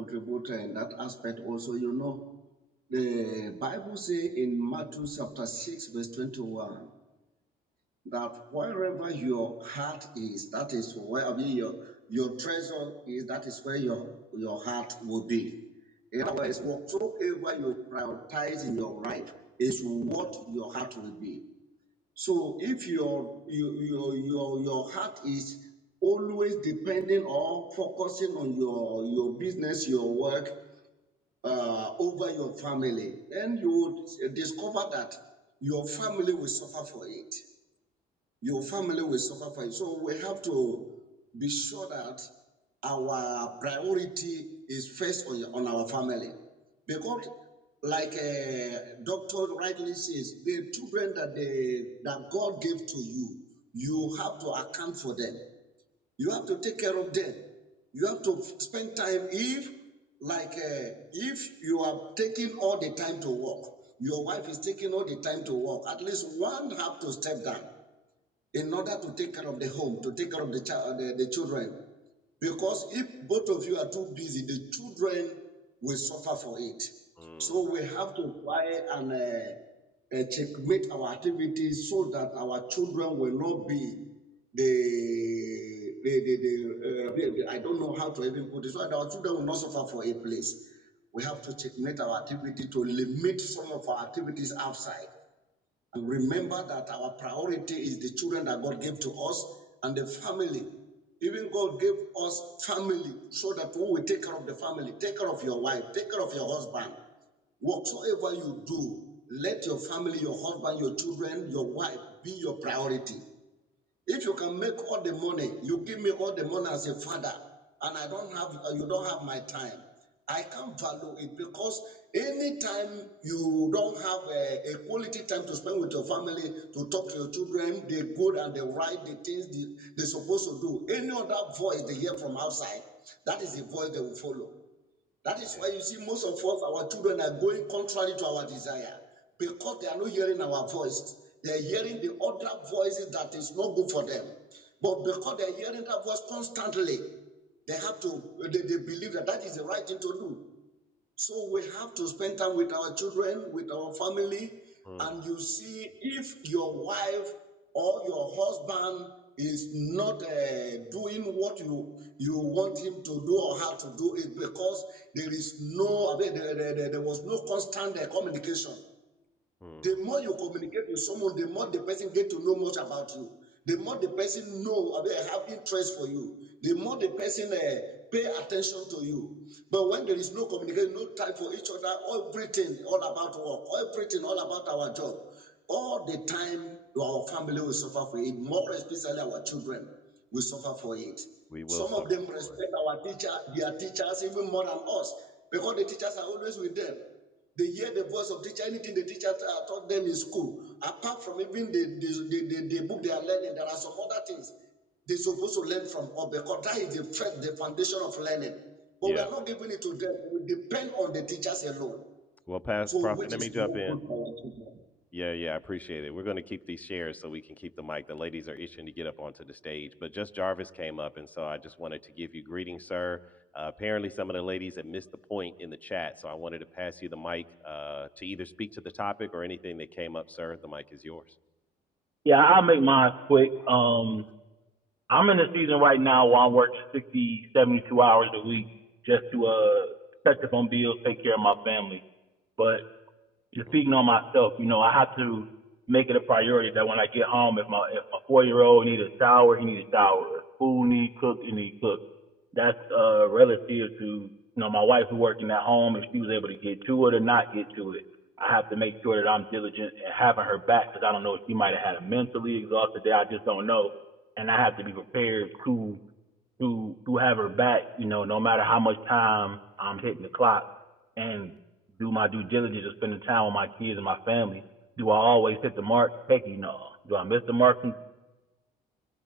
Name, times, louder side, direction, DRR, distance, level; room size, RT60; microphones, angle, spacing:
voice 1, 0.0-2.2 2.9-6.9 8.0-15.6 16.1-19.3 19.6-21.4 22.2-25.7 26.0-30.6 31.4-35.2 35.6-37.4 38.4-40.8 41.3-42.3 42.8-46.4 46.9-47.4 47.8-53.4 53.7-55.4 56.2-57.4 57.9-59.7 60.2-63.7 64.0-67.7 68.5-71.8 72.4-75.4 75.8-76.9 77.4-79.6 80.1-84.1 84.5-90.6 91.1-95.1 95.9-99.5 99.8-100.7 101.2-107.0 107.6-109.0 109.3-113.2 114.1-117.4 117.8-119.8 120.3-134.5 135.2-139.0 139.4-141.1 141.4-147.1 147.7-150.4 151.2-154.6 155.0-157.4 157.7-159.1 159.4-161.9 162.2-168.8 169.8-173.3 173.7-176.3 176.6-189.9 190.3-191.3 191.7-195.3 195.5-197.0 197.6-204.5 205.1-208.6 209.0-212.0 212.9-214.8, right 3 dB, 60° right, 7 dB, 2.7 m, -32 dB
voice 2, 77.2-77.6 154.9-155.1 169.6-169.9 191.5-192.1 209.0-209.3 212.5-214.0 215.1-223.2 223.5-231.2 243.6-243.8, left 2 dB, 10° left, 11 dB, 0.8 m, -36 dB
voice 3, 232.2-234.2 235.1-238.6 239.0-239.9 240.2-242.0 242.6-242.8 243.5-245.4 245.9-248.0 248.3-252.0 252.5-254.3 254.6-258.0 258.4-263.9 264.4-266.0 266.6-270.6 271.2-271.5 272.0-274.6 275.0-277.9, right 3 dB, 25° right, 13 dB, 1.1 m, -24 dB
25.0 x 21.5 x 5.9 m, 1.1 s
cardioid pair, 110°, 17 cm